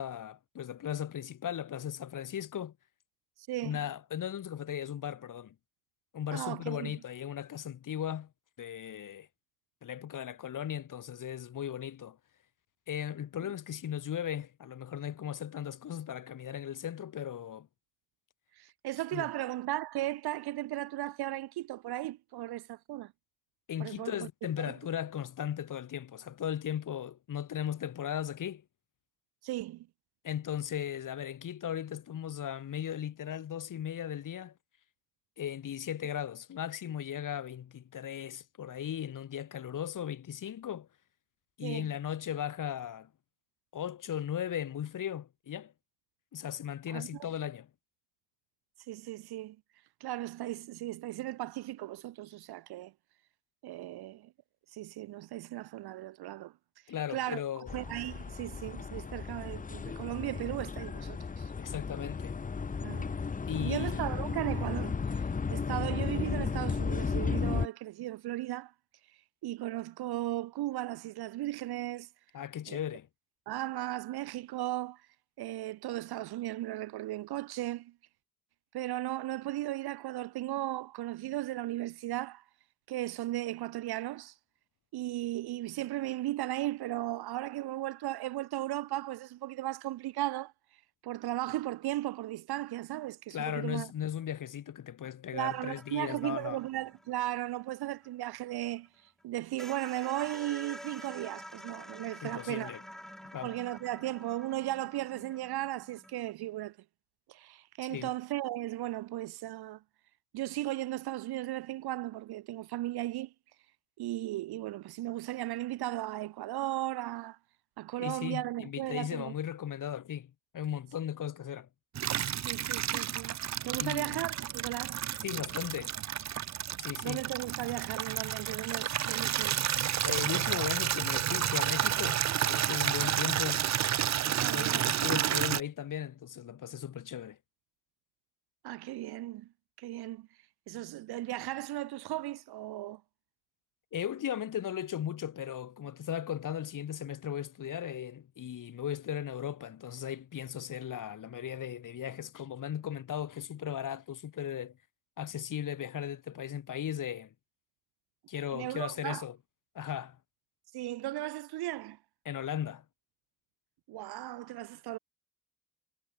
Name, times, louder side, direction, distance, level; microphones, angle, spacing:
voice 1, 0.0-2.7 3.6-5.5 6.1-8.3 8.6-9.3 9.8-12.2 12.9-17.7 19.1-19.3 23.7-28.6 30.2-34.5 35.4-40.9 41.6-43.1 43.7-45.7 46.3-47.7 56.9-57.7 61.6-62.4 63.5-64.1 72.3-73.1 93.3-96.6 102.2-102.8 103.3-103.5 107.9-108.1 118.0-121.7 123.8-124.2 125.2-125.9 126.8-127.2 130.0-133.7 134.5-137.4 143.9-154.8 155.2-157.3 158.3-159.4 159.7-160.2 162.2-162.8, left 10 dB, 55° left, 1.0 m, -37 dB
voice 2, 3.4-3.8 6.3-6.9 18.6-23.1 23.8-24.3 29.4-29.9 41.6-41.9 46.9-47.2 48.9-49.6 50.0-52.9 53.6-54.3 54.7-56.5 56.9-57.4 57.7-61.5 62.8-63.1 63.5-68.7 69.1-69.2 69.4-72.1 72.7-72.8 73.5-75.1 75.4-77.9 78.7-82.4 82.9-84.4 84.9-93.9 95.3-102.7 103.4-106.8 107.3-109.8 110.3-113.3 114.0-117.4 117.8-119.3 122.5-123.4 123.6-125.0 127.0-129.6 134.3-134.9 138.6-139.5 139.8-140.3 140.7-143.0 158.5-159.2 160.7-162.0 163.9-165.0, right 15 dB, 80° right, 0.7 m, -36 dB
sound 1, 57.7-67.7, left 5 dB, 20° left, 0.6 m, -34 dB
hissing faucet, 95.5-98.9 99.2-99.3 99.6-106.3, equal, ahead, 1.9 m, -49 dB
Water tap faucet / Liquid, 122.0-135.6, right 10 dB, 45° right, 0.6 m, -31 dB
cardioid pair, 70°, 38 cm